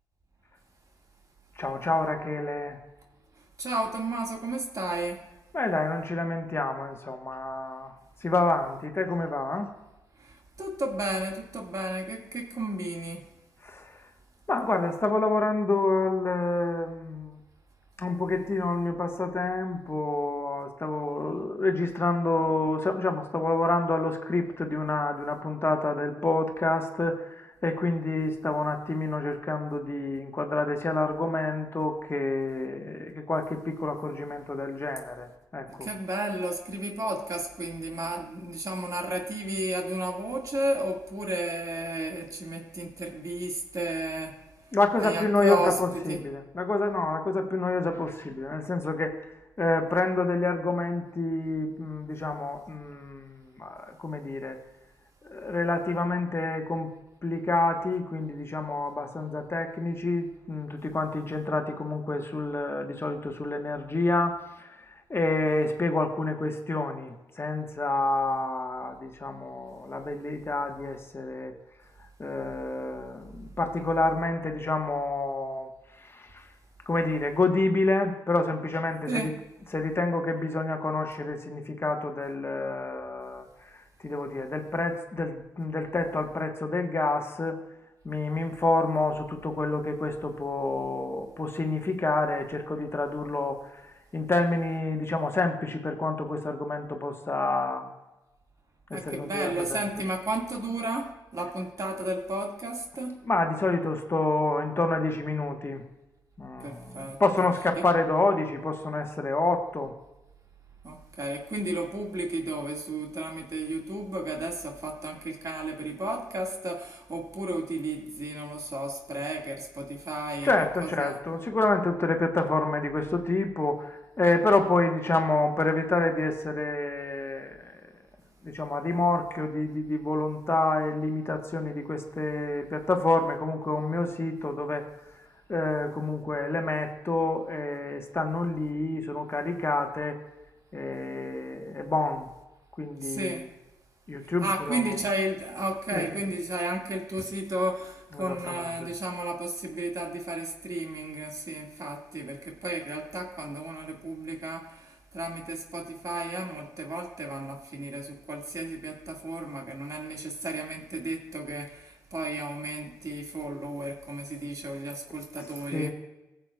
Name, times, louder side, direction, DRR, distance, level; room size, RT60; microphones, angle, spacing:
voice 1, 1.6-2.8 5.5-7.9 8.2-9.7 13.6-14.0 14.5-17.4 18.0-35.9 44.7-49.1 49.6-54.6 55.2-56.9 57.2-71.5 72.2-75.7 76.0-76.5 76.9-79.3 79.7-87.6 88.0-93.8 94.1-97.9 98.9-99.8 103.2-105.8 106.4-109.9 120.4-127.7 128.4-134.9 135.5-140.2 140.7-142.3 142.8-143.4 144.1-145.0 145.9-146.0 148.2-148.9 165.7-165.9, left 2 dB, 30° left, 4 dB, 1.3 m, -28 dB
voice 2, 3.4-5.2 10.2-13.2 35.8-44.4 45.0-46.2 79.1-79.3 98.9-103.2 106.6-107.2 107.8-107.9 110.8-120.5 120.8-121.2 143.0-143.4 144.2-165.9, right 1 dB, 45° right, 1 dB, 2.0 m, -33 dB
15.5 x 8.0 x 2.4 m, 1.0 s
supercardioid pair, 55°, 8 cm